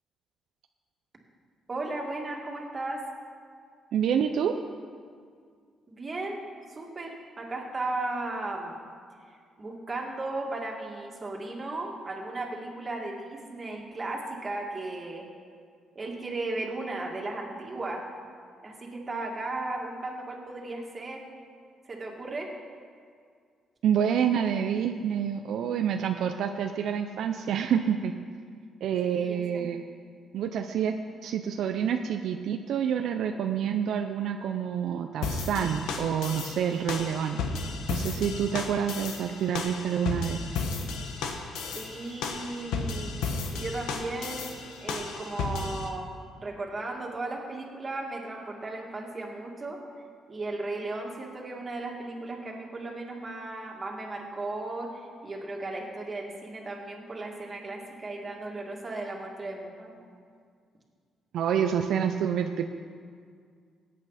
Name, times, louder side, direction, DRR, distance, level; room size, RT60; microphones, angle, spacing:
voice 1, 1.7-3.0 5.9-6.4 6.7-8.8 9.3-15.3 16.0-18.1 18.6-21.2 21.8-22.5 29.0-29.7 41.7-43.1 43.5-49.8 50.3-60.1, right 2 dB, 30° right, 0 dB, 2.3 m, -36 dB
voice 2, 3.9-4.6 23.8-28.1 28.8-29.8 30.3-30.9 31.2-37.4 37.9-40.4 61.3-62.7, right 8 dB, 75° right, 6 dB, 0.5 m, -28 dB
sound 1, 35.2-45.9, left 4 dB, 90° left, 1.1 m, -34 dB
17.5 x 8.5 x 4.2 m, 2.1 s
cardioid pair, 90°, 0 cm